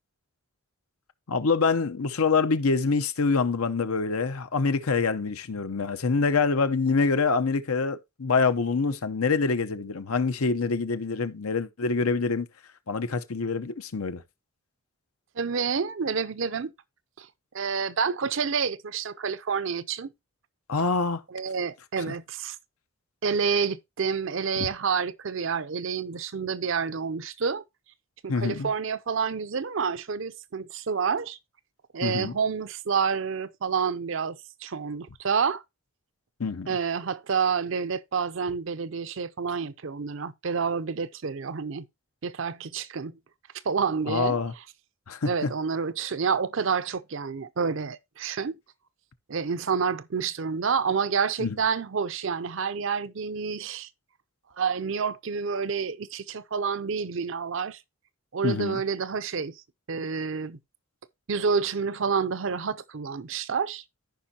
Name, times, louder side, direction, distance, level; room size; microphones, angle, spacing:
voice 1, 1.3-12.5 12.9-14.2 20.7-21.2 22.1-22.2 24.6-24.7 28.3-28.7 32.0-32.4 36.4-36.7 44.1-44.5 45.1-45.5 51.4-51.6 58.4-58.8, left 4 dB, 90° left, 0.8 m, -25 dB
voice 2, 15.4-16.7 17.2-17.3 17.5-20.1 21.3-22.6 23.2-27.6 28.2-31.4 31.9-35.6 36.7-41.8 42.2-43.1 43.6-44.4 45.2-48.6 49.3-53.9 54.6-57.8 58.3-59.5 59.9-60.6 61.3-63.8, right 6 dB, 60° right, 0.6 m, -28 dB
14.0 x 5.3 x 2.8 m
head